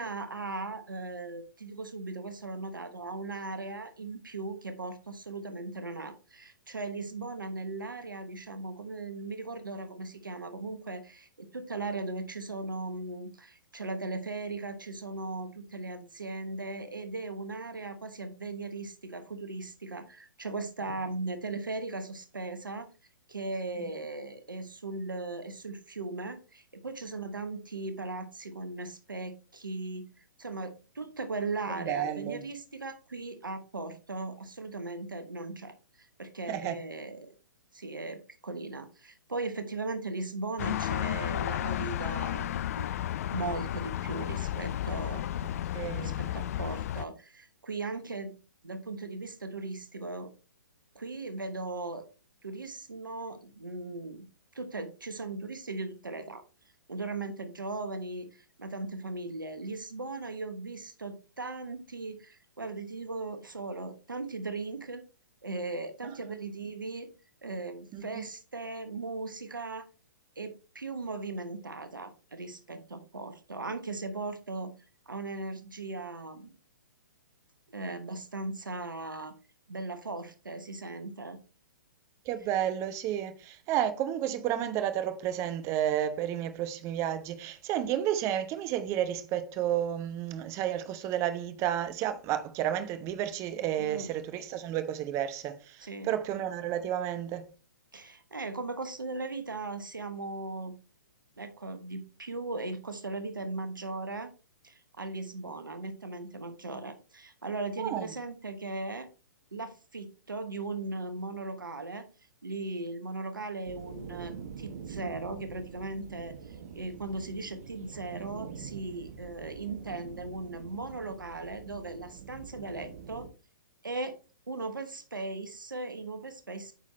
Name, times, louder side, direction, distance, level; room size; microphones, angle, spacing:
voice 1, 0.0-22.9 23.3-37.3 37.7-43.0 43.3-45.2 46.0-48.3 48.6-50.3 50.9-52.1 52.4-54.3 54.5-56.4 56.9-65.0 65.4-67.1 67.4-69.9 70.4-74.7 75.1-76.5 77.7-79.3 79.7-81.4 93.8-94.1 95.8-96.1 97.9-100.8 101.4-104.3 104.6-109.1 109.5-112.1 112.4-123.3 123.8-124.2 124.5-126.7, right 3 dB, 80° right, 1.2 m, -38 dB
voice 2, 31.8-32.4 36.5-36.8 45.7-46.2 67.9-68.2 82.2-97.5 107.8-108.1, right 11 dB, 25° right, 1.0 m, -31 dB
sound 1, 40.6-47.0, left 12 dB, 45° left, 0.4 m, -33 dB
sound 2, 113.6-123.3, right 7 dB, 50° right, 1.3 m, -45 dB
8.9 x 6.1 x 3.1 m
figure-of-eight pair, 120°, 11 cm